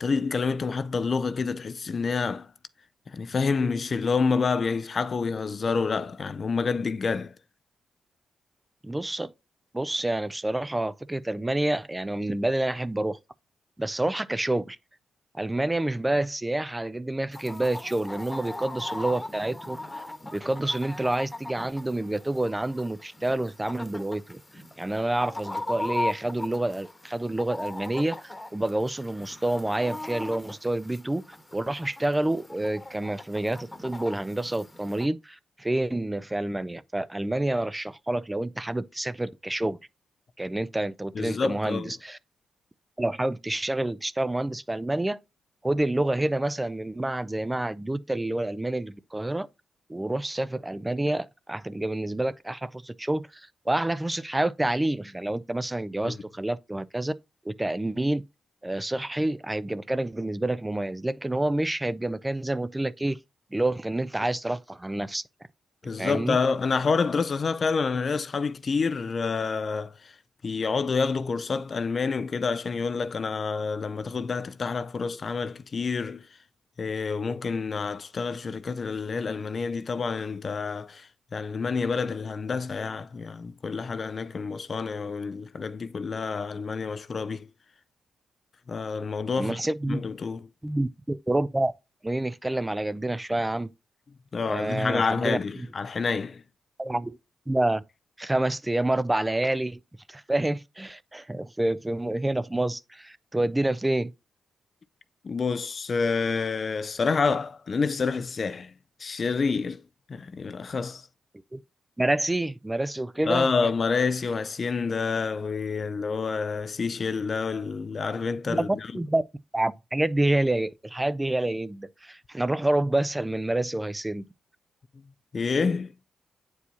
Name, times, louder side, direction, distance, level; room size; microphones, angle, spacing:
voice 1, 0.0-2.5 3.1-7.3 41.1-41.9 56.0-56.1 65.8-70.1 70.4-76.3 76.8-87.5 88.7-89.6 89.9-90.5 94.3-96.4 105.2-108.7 109.0-109.8 110.1-111.0 113.2-118.7 125.3-125.9, left 5 dB, 50° left, 0.4 m, -28 dB
voice 2, 8.8-9.3 9.7-13.2 13.8-14.8 15.3-20.0 20.3-24.4 24.8-39.8 40.4-42.2 43.0-45.2 45.6-49.5 49.9-57.1 57.5-58.2 58.6-63.2 63.5-65.2 66.0-66.4 89.4-90.0 90.6-91.7 92.0-93.7 94.5-95.7 96.8-97.2 97.5-97.8 98.2-99.8 100.1-104.1 111.5-111.6 112.0-113.5 118.5-118.7 118.9-119.2 119.5-124.2, right 1 dB, 15° right, 0.4 m, -28 dB
Chicken rooster, 17.3-35.1, left 2 dB, 20° left, 1.2 m, -39 dB
8.2 x 4.6 x 2.8 m
cardioid pair, 60°, 0 cm